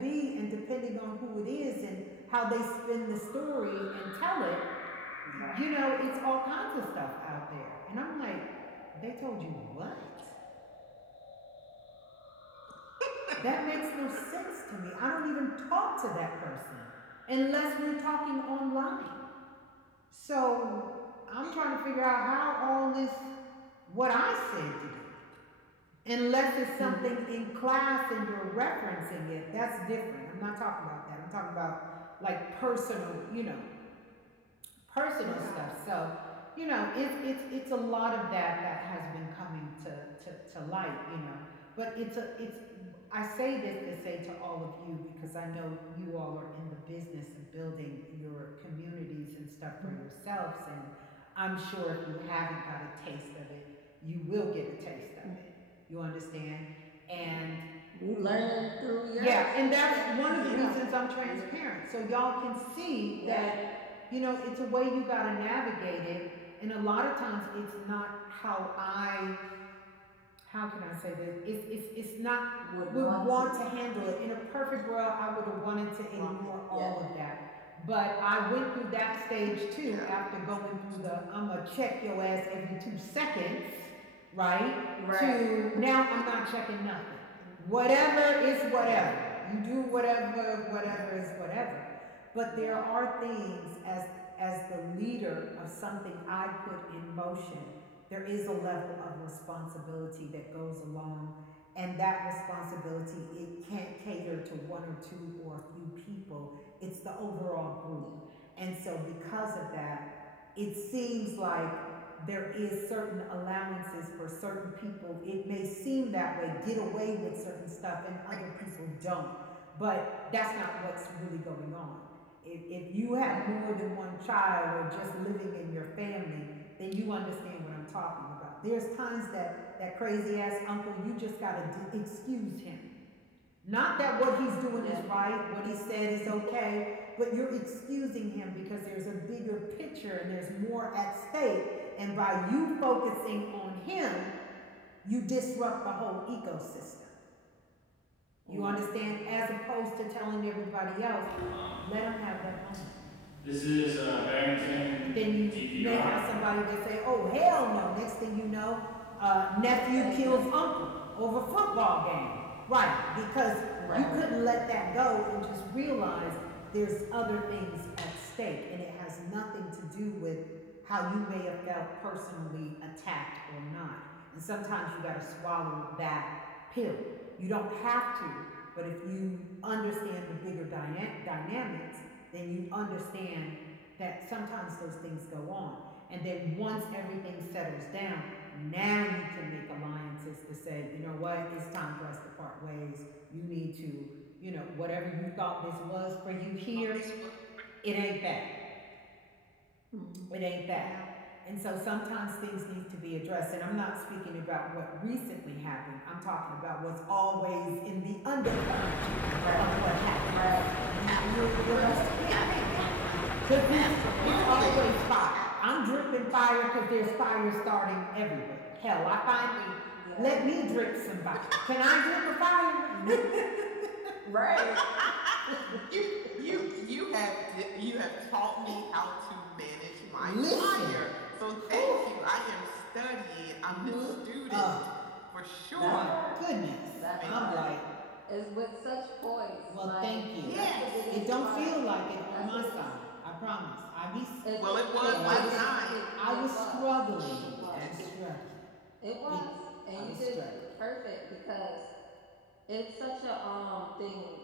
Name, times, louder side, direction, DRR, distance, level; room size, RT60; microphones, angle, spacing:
voice 1, 0.0-2.0 2.3-4.6 5.3-8.4 8.9-10.0 13.4-16.8 17.3-19.2 20.1-20.9 21.3-23.2 23.9-25.1 26.0-31.8 32.2-33.7 34.9-36.1 36.6-41.4 41.8-45.0 45.3-50.9 51.3-53.6 54.0-55.5 55.9-56.6 57.1-57.6 59.2-63.5 64.1-66.2 66.6-69.3 70.5-72.4 72.9-77.4 77.8-83.9 84.3-84.7 85.2-87.2 87.6-91.8 92.3-94.0 94.4-97.7 98.1-101.3 101.7-106.5 106.8-108.1 108.6-110.0 110.6-111.7 112.2-119.3 119.7-120.0 120.3-122.0 122.4-126.5 126.8-129.5 129.8-132.8 133.6-136.8 137.2-137.6 137.9-141.6 142.0-144.3 145.0-147.1 148.5-151.3 151.8-152.9 155.0-158.8 159.2-162.4 162.7-163.6 163.9-166.3 166.7-168.1 168.4-170.4 170.8-174.0 174.3-176.3 176.7-177.0 177.4-178.4 178.7-181.9 182.3-183.5 184.0-185.8 186.1-188.2 188.5-190.3 190.6-193.0 193.3-194.1 194.4-197.0 197.8-198.5 200.3-200.9 201.4-208.9 209.6-210.2 210.8-213.8 214.2-219.7 220.2-224.1 229.9-231.0 231.6-232.0 234.5-234.8 235.8-236.1 236.4-236.8 237.2-237.8 239.7-240.6 241.1-244.3 245.1-245.5 246.2-248.4 249.3-249.4 249.9-250.5, right 1 dB, 30° right, -1 dB, 1.8 m, -34 dB
sound 1, 3.0-18.7, left 3 dB, 80° left, 1.2 m, -48 dB
voice 2, 13.0-13.4 35.2-35.7 58.2-58.3 60.3-60.8 76.2-76.5 79.8-80.2 86.1-86.2 87.4-87.5 88.8-89.1 90.9-91.1 133.7-133.8 134.8-134.9 148.9-149.3 156.3-156.5 163.9-164.2 164.7-164.9 196.8-197.1 200.8-201.1 211.1-211.7 212.3-213.2 213.7-214.8 215.3-215.5 215.7-216.1 220.1-220.5 221.5-221.7 224.6-225.4 225.9-226.1 226.4-231.1 231.4-233.9 234.3-234.7 235.3-236.1 237.0-237.7 240.3-240.9 244.6-246.0 247.2-247.9, right 3 dB, 85° right, 1 dB, 1.8 m, -35 dB
voice 3, 57.9-60.1 61.2-61.4 63.2-63.5 72.6-73.5 76.7-76.9 85.0-85.5 92.5-92.8 97.5-97.7 108.0-108.1 123.2-123.5 134.8-135.0 148.5-148.8 154.6-154.9 159.7-160.4 163.8-164.3 199.9-200.3 209.4-209.6 210.2-210.8 211.7-212.1 214.1-214.6 217.0-217.1 219.9-220.5 222.9-223.3 224.2-224.8 225.5-225.8 233.7-234.2 235.7-236.3 237.0-237.7 238.3-240.2 240.5-241.7 242.3-242.8 244.4-245.6 245.9-246.9 247.4-247.9 249.0-249.5 249.8-251.8 252.7-254.4, right 2 dB, 60° right, -1 dB, 1.4 m, -35 dB
sound 2, 151.2-168.0, left 2 dB, 65° left, 3.5 m, -39 dB
sound 3, 208.4-215.1, left 1 dB, 10° left, 0.4 m, -34 dB
26.0 x 9.4 x 5.3 m, 2.4 s
head